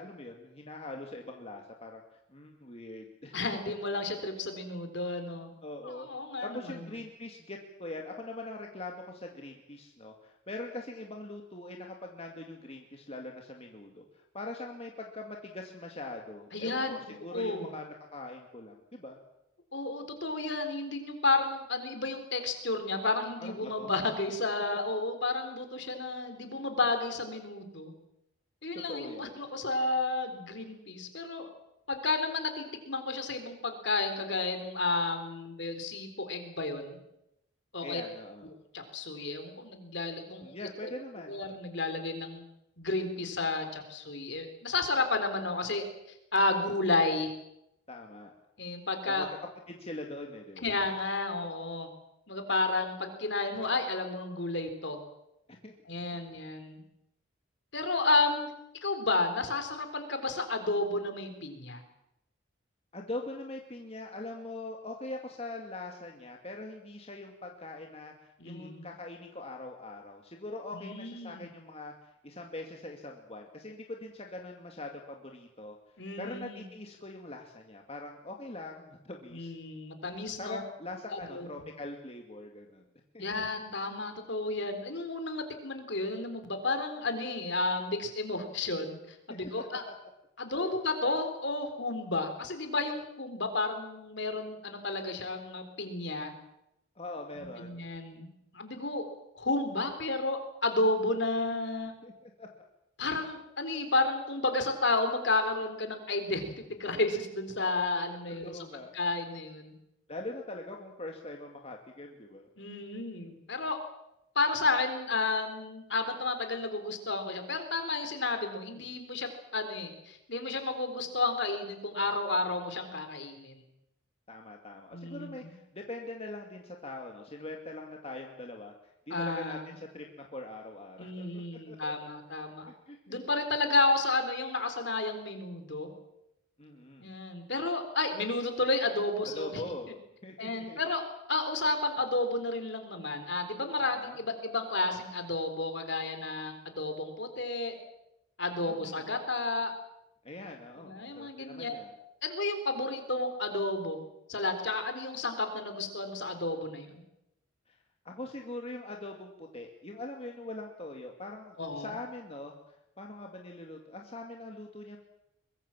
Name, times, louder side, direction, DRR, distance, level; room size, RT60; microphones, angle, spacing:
voice 1, 0.0-3.4 5.6-6.1 6.4-19.2 23.4-23.9 28.9-29.4 37.8-38.5 40.4-41.4 47.9-48.3 49.1-49.3 49.7-50.7 55.6-55.7 62.9-75.8 76.2-79.5 80.4-82.8 83.1-83.2 89.3-89.4 89.9-90.0 90.6-90.7 97.0-97.8 102.0-102.5 108.4-109.0 110.1-112.5 118.8-118.9 124.3-131.9 132.7-133.2 136.6-137.1 139.4-140.0 140.2-140.8 143.8-144.2 148.6-149.0 150.2-151.9 157.7-157.8 158.0-165.0, left 2 dB, 30° left, 1 dB, 2.3 m, -43 dB
voice 2, 3.3-5.5 5.8-6.8 16.5-17.7 19.7-27.9 28.6-31.5 31.9-37.0 37.7-38.0 38.7-40.5 41.3-42.4 42.8-45.8 46.3-47.3 48.6-49.3 50.6-51.9 52.3-55.0 55.9-56.8 57.7-58.5 58.8-61.8 68.4-68.9 70.7-71.5 76.0-76.7 79.3-80.6 81.1-81.5 83.2-89.8 90.4-96.3 97.4-99.0 99.4-101.9 103.0-108.6 108.9-109.7 112.6-113.8 114.4-123.6 124.9-125.5 129.1-129.8 131.0-132.7 133.1-135.9 137.0-139.6 140.4-147.8 148.4-149.7 150.8-151.7 152.2-154.0 154.3-157.0 161.6-161.9, left 3 dB, 60° left, 7 dB, 3.9 m, -32 dB
23.5 x 22.0 x 7.4 m, 0.84 s
head